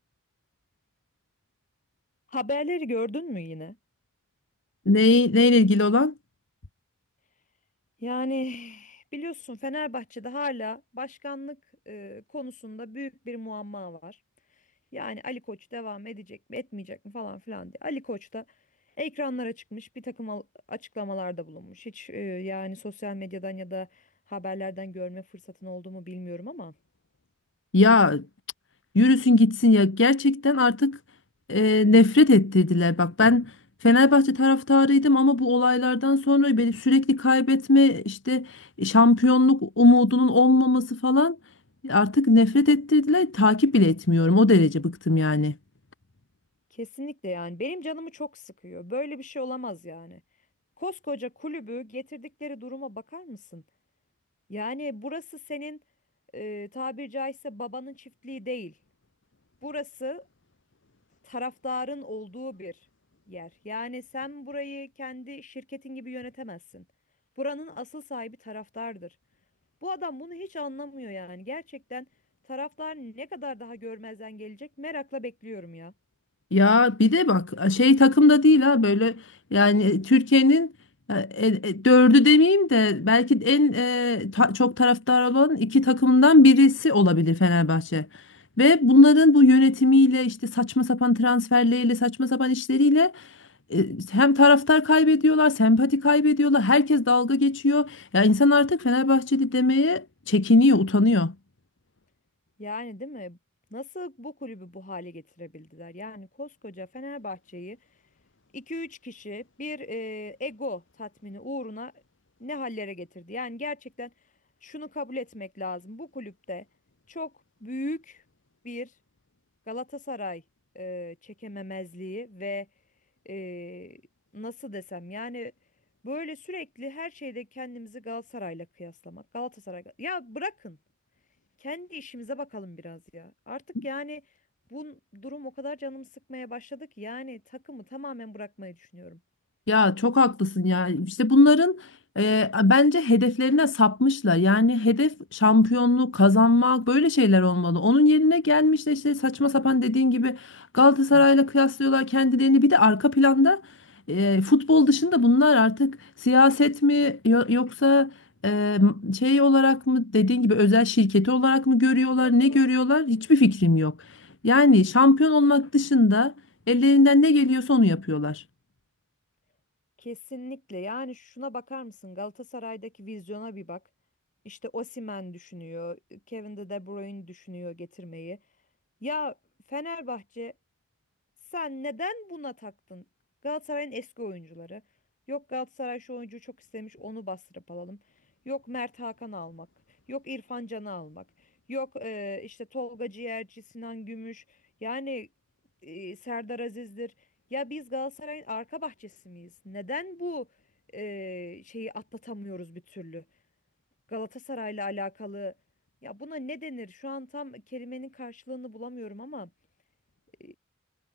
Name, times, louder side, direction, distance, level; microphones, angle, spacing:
voice 1, 2.3-3.8 8.0-11.6 11.9-14.2 14.9-18.4 19.0-26.7 46.7-50.2 50.8-53.6 54.5-55.8 56.3-58.7 59.6-60.3 61.2-62.8 63.3-66.8 67.4-69.1 69.8-72.1 72.5-75.9 102.6-103.4 103.7-107.8 108.5-111.9 112.4-114.1 114.6-116.7 117.1-117.3 117.6-118.2 118.6-118.9 119.7-120.4 120.8-122.7 123.3-124.0 124.3-125.5 126.0-130.8 131.6-134.2 134.7-139.2 170.0-173.8 174.4-178.4 179.0-179.4 179.7-180.5 181.5-183.0 183.4-184.8 185.3-188.0 188.5-189.7 190.1-191.2 191.7-194.4 194.8-195.3 195.8-197.1 197.5-200.5 200.9-203.2 204.1-205.5 206.0-209.5 210.4-210.5, left 2 dB, 40° left, 3.7 m, -36 dB
voice 2, 4.9-6.1 27.7-28.2 28.9-31.0 31.5-33.5 33.8-41.4 41.8-45.5 76.5-80.7 81.1-88.2 88.6-93.4 93.7-101.3 139.7-141.9 142.2-153.6 154.1-158.1 158.4-166.3 166.7-168.4, left 3 dB, 65° left, 1.1 m, -19 dB
head